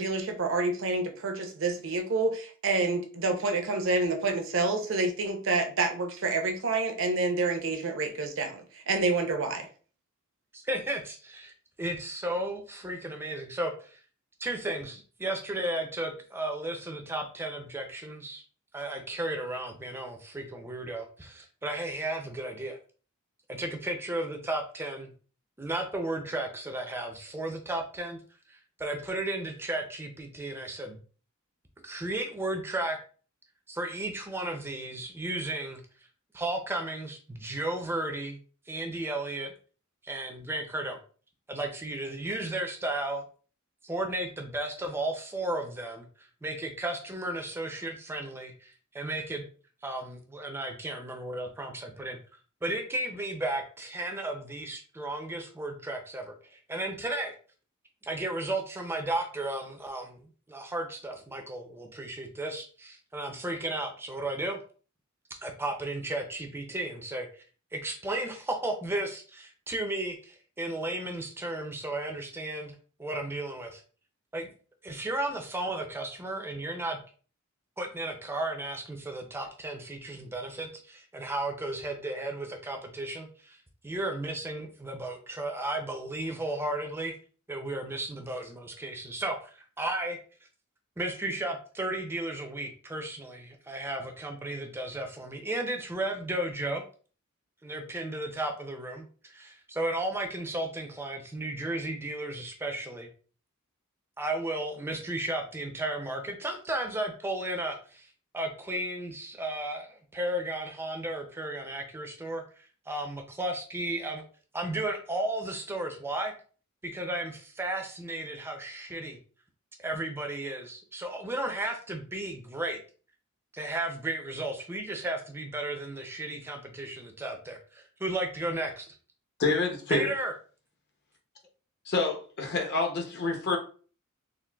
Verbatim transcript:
dealership are already planning to purchase this vehicle, and the appointment comes in and the appointment sells, so they think that that works for every client, and then their engagement rate goes down, and they wonder why. It's, it's so freaking amazing. So two things. Yesterday I took a list of the top ten objections. I, I carry it around with me. I know I'm a freaking weirdo, but I have a good idea. I took a picture of the top ten, not the word tracks that I have for the top ten, but I put it into ChatGPT and I said, create word track for each one of these using Paul Cummings, Joe Verdi, Andy Elliott, and Grant Cardone. I'd like for you to use their style, coordinate the best of all four of them, make it customer and associate friendly, and make it, um, and I can't remember what other prompts I put in, but it gave me back ten of the strongest word tracks ever. And then today, I get results from my doctor on um, the heart stuff. Michael will appreciate this. And I'm freaking out. So what do I do? I pop it in ChatGPT and say, explain all this to me in layman's terms so I understand what I'm dealing with. Like, if you're on the phone with a customer and you're not putting in a car and asking for the top ten features and benefits and how it goes head to head with a competition, you're missing the boat. I believe wholeheartedly that we are missing the boat in most cases. So I mystery shop thirty dealers a week personally. I have a company that does that for me, and it's Rev Dojo, and they're pinned to the top of the room. So in all my consulting clients, New Jersey dealers especially, I will mystery shop the entire market. Sometimes I pull in a, a Queens uh, Paragon Honda or Paragon Acura store, um, McCluskey. I'm, I'm doing all the stores. Why? Because I am fascinated how shitty everybody is. So we don't have to be great to have great results. We just have to be better than the shitty competition that's out there. Who'd like to go next? David, it's Peter. Peter. So I'll just refer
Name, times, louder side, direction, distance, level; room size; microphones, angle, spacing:
voice 1, 0.0-9.7, right 3 dB, 65° right, 0.6 m, -28 dB
voice 2, 10.5-11.5 11.8-14.0 14.4-18.4 18.7-22.8 23.5-25.1 25.6-28.2 28.5-31.0 31.8-33.0 33.7-35.8 36.3-38.4 38.7-39.5 40.0-41.0 41.5-43.2 43.8-49.4 49.8-52.2 52.6-57.3 58.0-60.2 60.5-64.6 65.4-67.4 67.7-73.8 74.3-74.5 74.8-77.0 77.8-83.6 83.8-87.1 87.5-90.2 91.0-96.8 97.6-103.1 104.2-108.1 108.3-114.2 114.5-116.3 116.8-119.2 119.8-122.8 123.5-128.9 129.9-130.3, right 1 dB, 10° right, 0.4 m, -34 dB
voice 3, 129.4-130.1 131.9-133.6, left 3 dB, 50° left, 0.7 m, -28 dB
3.8 x 2.4 x 2.3 m
head